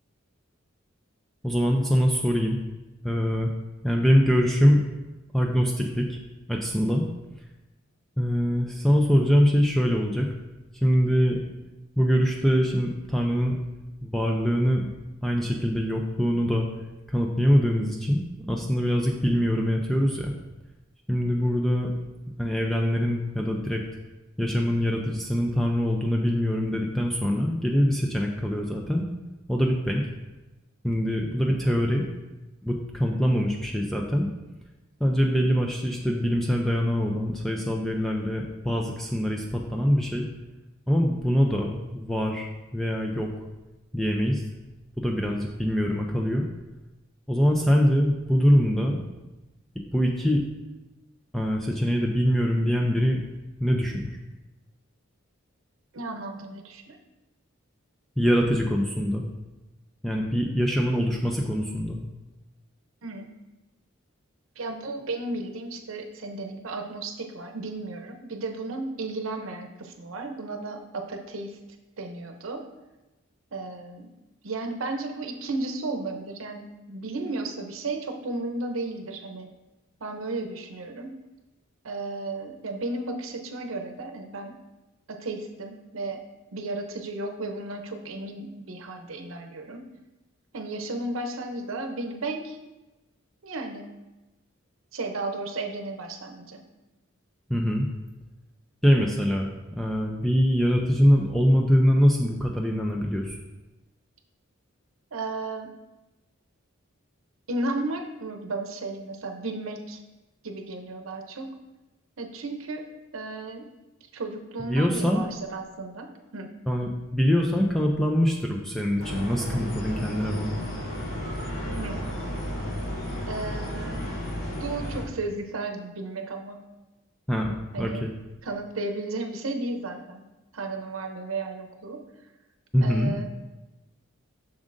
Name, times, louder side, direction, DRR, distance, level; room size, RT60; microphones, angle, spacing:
voice 1, 1.4-2.6 3.0-3.5 3.8-4.8 5.3-6.2 6.5-7.1 8.2-10.3 10.7-11.4 12.0-13.6 14.0-14.9 15.2-16.7 17.1-20.3 21.1-21.9 22.4-23.8 24.4-29.1 29.5-30.0 30.8-32.1 32.6-34.3 35.0-40.3 40.9-43.3 43.9-44.4 45.0-46.5 47.3-49.0 49.9-50.4 51.3-53.2 53.6-54.1 58.2-59.2 60.0-62.1 97.5-97.9 98.8-103.4 114.7-115.2 116.7-120.6 127.3-128.1 132.7-133.1, equal, ahead, 0 dB, 0.4 m, -23 dB
voice 2, 31.4-31.8 55.9-57.0 63.0-63.3 64.6-71.6 72.0-72.6 73.5-74.1 74.4-79.5 80.0-81.2 81.8-84.6 85.1-86.2 86.5-89.9 90.5-92.6 93.4-93.9 94.9-96.6 105.1-105.7 107.5-110.0 110.4-111.5 112.2-112.8 113.1-113.7 114.1-116.5 121.7-122.1 123.3-124.0 124.6-126.6 127.7-128.0 128.4-130.2 130.5-132.0 132.8-133.3, right 2 dB, 80° right, 5 dB, 0.7 m, -34 dB
sound 1, 119.0-125.0, equal, 80° left, 1.9 m, -33 dB
7.2 x 6.2 x 2.6 m, 1.1 s
head